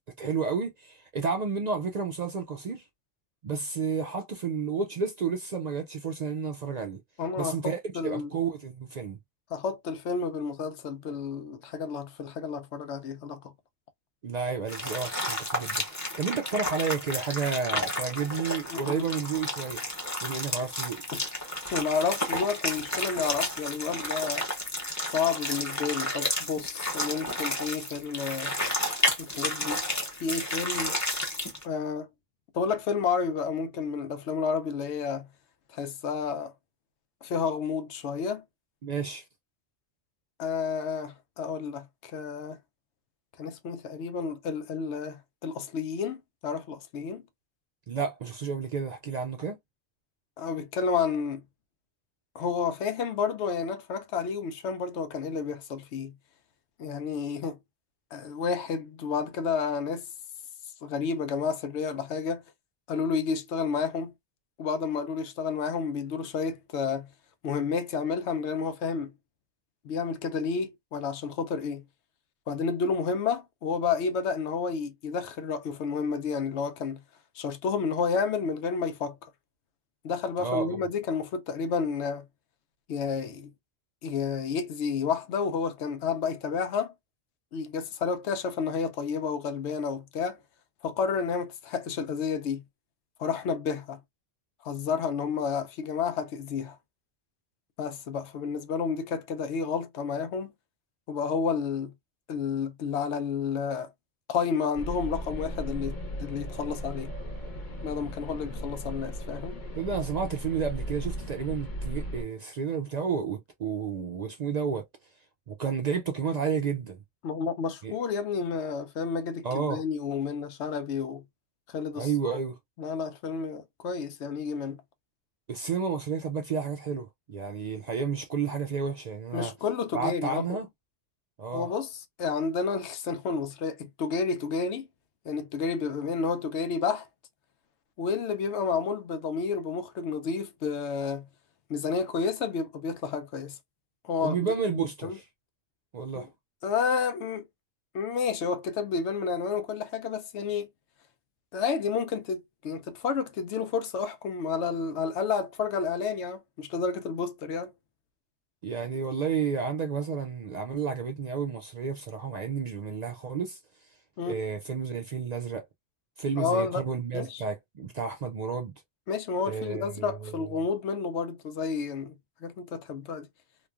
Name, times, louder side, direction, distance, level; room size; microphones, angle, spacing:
voice 1, 0.2-2.8 3.4-7.0 7.4-9.2 14.2-19.8 20.2-21.0 38.8-39.2 47.9-49.6 80.4-80.8 109.7-114.9 115.5-117.0 117.8-117.9 119.4-119.8 121.9-122.6 125.5-129.5 129.9-130.7 131.4-131.7 144.2-145.2 145.9-146.3 158.6-163.6 164.3-165.7 166.2-168.7 169.5-170.3, right 6 dB, 55° right, 0.4 m, -31 dB
voice 2, 7.2-8.3 9.5-13.4 18.7-19.1 21.1-21.2 21.7-24.5 25.1-28.6 29.2-29.8 30.2-31.0 31.6-32.1 32.5-35.3 35.7-36.5 37.2-38.4 40.4-42.6 43.4-47.2 50.4-51.4 52.3-56.1 56.8-57.6 58.1-60.1 60.8-62.4 62.9-64.1 64.6-67.1 67.4-69.1 69.8-71.8 72.5-77.0 77.4-79.3 80.0-82.2 82.9-83.5 84.0-86.9 87.5-90.4 90.8-92.6 93.2-94.0 94.6-96.8 97.8-100.5 101.1-101.9 102.3-103.9 104.3-107.1 107.8-109.6 117.2-121.2 121.7-122.4 122.8-124.8 129.3-130.6 131.5-134.9 135.3-137.1 138.0-141.3 141.7-143.6 144.0-145.2 146.1-146.3 146.6-147.5 147.9-150.7 151.5-157.7 164.2-164.4 166.4-166.8 167.1-167.4 169.1-173.3, left 5 dB, 85° left, 0.9 m, -30 dB
sound 1, 14.7-31.6, left 1 dB, 15° left, 0.8 m, -32 dB
sound 2, 104.7-112.2, equal, 50° left, 1.0 m, -36 dB
3.0 x 2.2 x 2.3 m
omnidirectional pair, 1.1 m